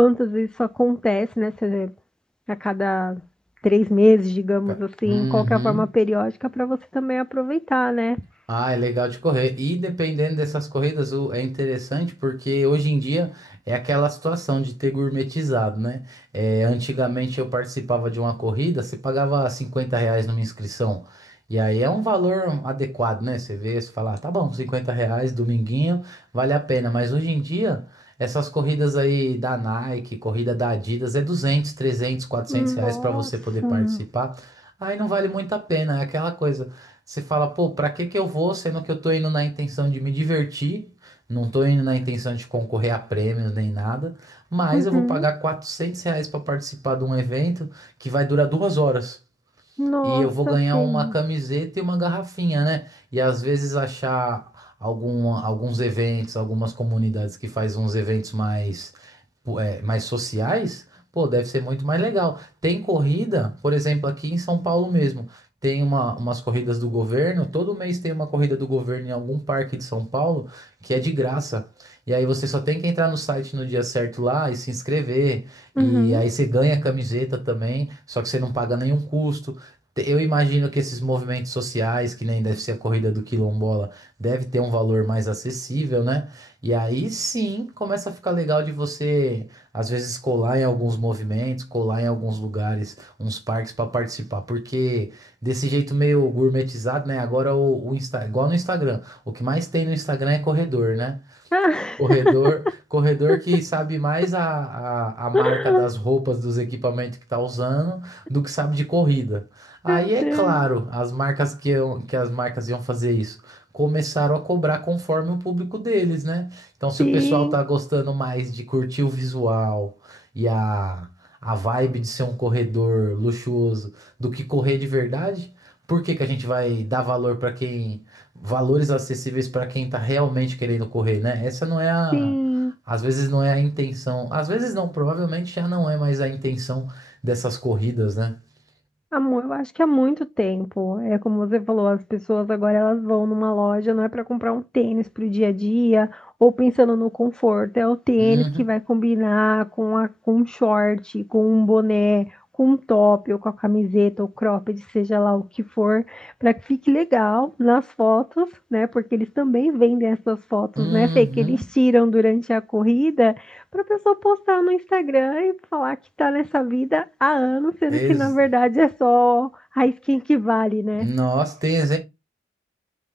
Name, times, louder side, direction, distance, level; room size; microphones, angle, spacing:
voice 1, 0.0-1.9 2.5-3.2 3.6-8.2 32.5-33.3 33.6-34.0 44.7-45.2 49.8-51.2 75.8-76.2 101.5-102.0 102.3-102.4 103.3-103.4 105.3-105.9 109.9-110.6 117.0-117.6 132.1-132.7 139.1-152.3 152.6-171.1, left 1 dB, 5° left, 0.3 m, -20 dB
voice 2, 5.0-5.8 8.5-49.2 50.0-59.2 59.4-60.8 61.1-79.7 80.0-101.2 102.0-102.6 102.9-121.1 121.4-132.3 132.9-138.4 148.2-148.6 160.8-161.6 167.9-168.3 171.0-172.0, right 1 dB, 20° right, 1.0 m, -23 dB
7.1 x 3.7 x 3.7 m
head